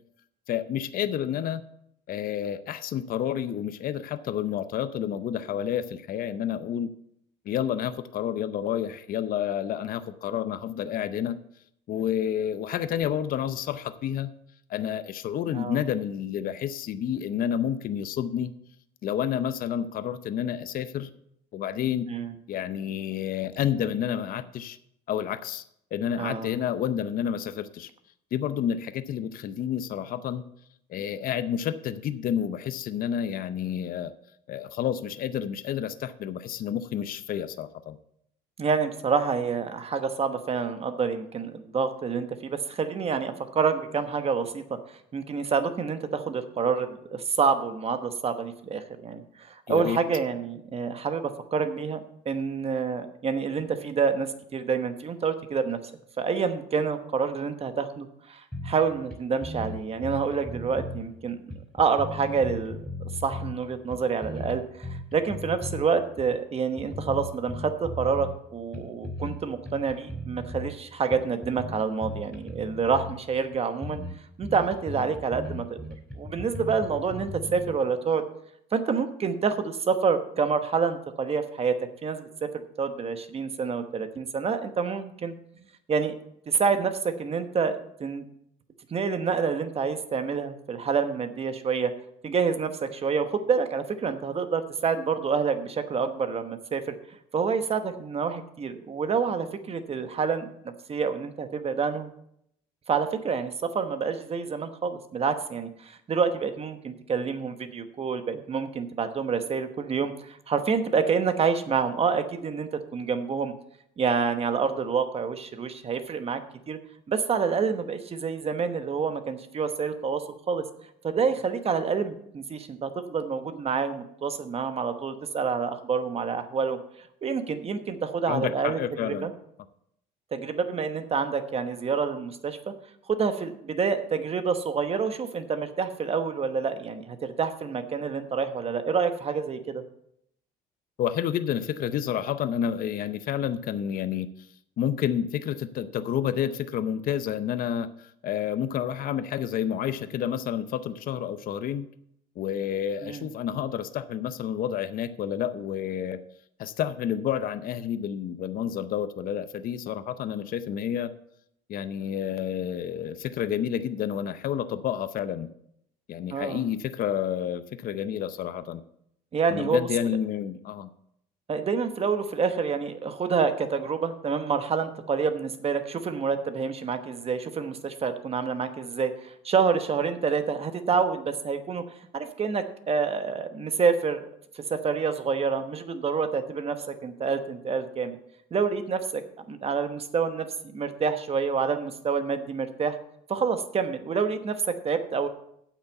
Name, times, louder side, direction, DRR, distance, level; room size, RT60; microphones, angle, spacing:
voice 1, 0.5-1.6 2.1-6.9 7.5-11.4 11.9-14.3 14.7-18.5 19.0-21.1 21.5-22.1 22.5-24.8 25.1-25.6 25.9-27.9 28.3-30.4 30.9-34.1 34.5-38.0 49.7-50.0 128.3-129.3 141.0-144.3 144.8-151.9 152.4-156.2 156.6-161.1 161.7-165.5 166.1-168.8 169.5-170.9, left 9 dB, 55° left, 12 dB, 0.6 m, -29 dB
voice 2, 15.5-15.8 22.1-22.3 26.2-26.6 38.6-44.6 45.1-55.8 56.2-61.4 61.8-62.8 63.2-74.0 74.4-75.8 76.2-78.2 78.7-82.5 82.8-85.3 85.9-86.1 86.5-87.7 88.0-88.2 88.9-91.9 92.2-96.9 97.3-100.5 100.9-102.1 102.9-113.5 114.0-116.4 116.7-116.8 117.1-120.6 121.0-126.8 127.2-129.3 130.3-132.6 133.1-139.8 153.0-153.3 166.3-166.6 169.3-169.9 171.5-181.8 182.1-184.2 184.5-188.2 188.5-189.2 189.5-193.0 193.3-195.3, right 5 dB, 35° right, 9 dB, 1.1 m, -27 dB
sound 1, 58.5-58.9 59.1-59.2 59.4-61.1 61.5-63.6 63.9-65.8 66.2-66.4 66.8-68.4 68.7-69.4 69.7-70.7 71.1-73.2 73.5-73.6 73.8-74.1 74.4-77.7, left 1 dB, 5° left, 4.4 m, -37 dB
8.2 x 6.2 x 7.9 m, 0.73 s
cardioid pair, 110°, 17 cm